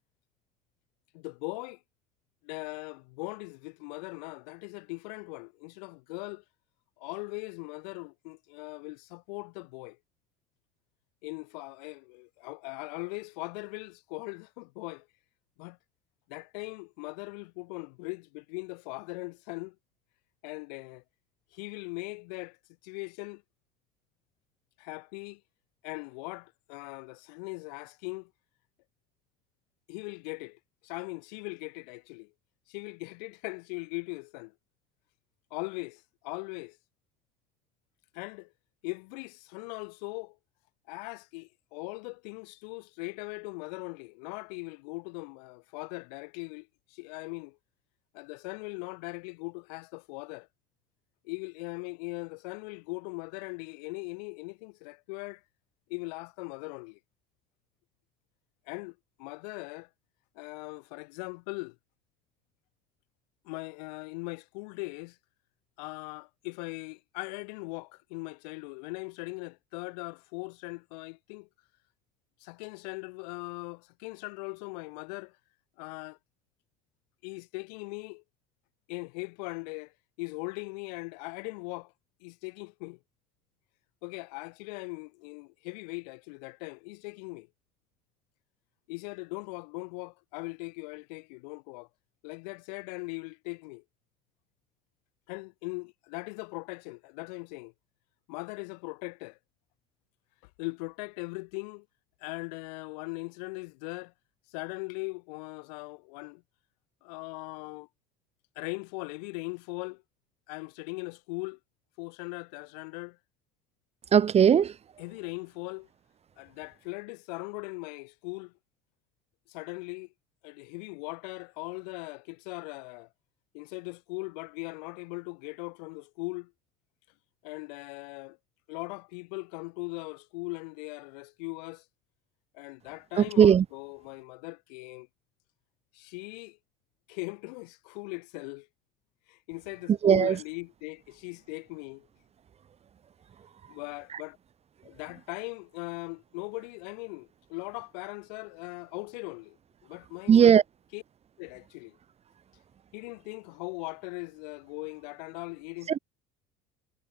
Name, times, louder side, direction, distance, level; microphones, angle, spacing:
voice 1, 1.1-1.8 2.4-6.4 7.0-10.0 11.2-15.1 15.6-15.8 16.3-19.8 20.4-21.0 21.5-22.6 22.8-23.4 24.8-25.4 25.8-28.3 29.9-32.3 32.7-34.5 35.5-36.8 38.1-38.5 38.8-40.4 40.9-47.6 48.1-50.5 51.2-55.4 55.9-57.0 58.7-59.9 60.4-61.8 63.5-65.2 65.8-71.5 72.4-75.4 75.8-76.2 77.2-78.2 78.9-81.9 82.2-83.0 84.0-87.5 88.9-91.9 92.2-93.8 95.3-97.7 98.3-99.4 100.6-101.9 102.2-104.1 104.5-106.4 107.0-107.9 108.6-110.0 110.5-111.6 112.0-113.2 115.0-115.9 116.4-118.5 119.5-120.1 120.4-123.1 123.5-126.5 127.4-128.4 128.7-131.8 132.5-135.1 135.9-136.6 137.1-138.7 139.3-142.1 143.7-144.4 144.8-149.6 149.8-150.5 150.9-151.0 151.4-152.0 152.9-155.9, left 29 dB, 80° left, 1.8 m, -40 dB
voice 2, 114.1-114.8 133.2-133.7 139.9-140.4 150.3-150.6 155.9-156.0, right 8 dB, 30° right, 0.6 m, -19 dB
supercardioid pair, 90°, 21 cm